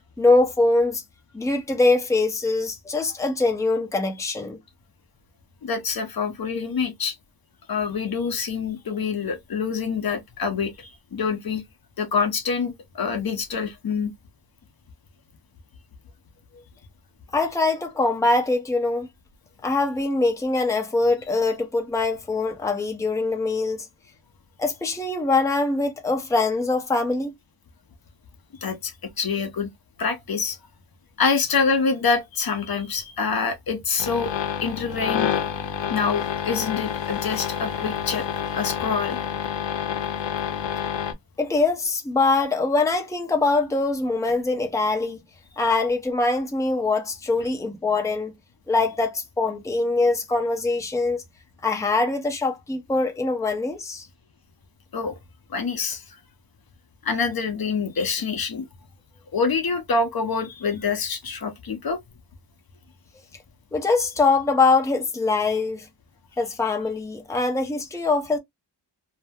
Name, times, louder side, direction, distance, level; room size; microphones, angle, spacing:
voice 1, 0.2-1.0 1.3-4.6 17.3-19.1 19.6-23.9 24.6-27.3 41.4-45.2 45.6-48.3 48.7-51.2 51.6-54.1 63.7-65.9 66.4-68.4, left 3 dB, 5° left, 0.6 m, -23 dB
voice 2, 5.6-7.2 7.7-11.6 12.0-14.1 16.5-16.6 28.6-28.9 29.2-29.7 30.0-30.6 31.2-34.3 34.6-35.4 35.9-38.3 38.5-39.2 54.9-55.1 55.5-56.0 57.0-58.6 59.3-62.0, left 5 dB, 55° left, 0.8 m, -26 dB
sound 1, 34.0-41.1, left 8 dB, 90° left, 0.7 m, -28 dB
2.7 x 2.0 x 3.4 m
wide cardioid pair, 90°, 43 cm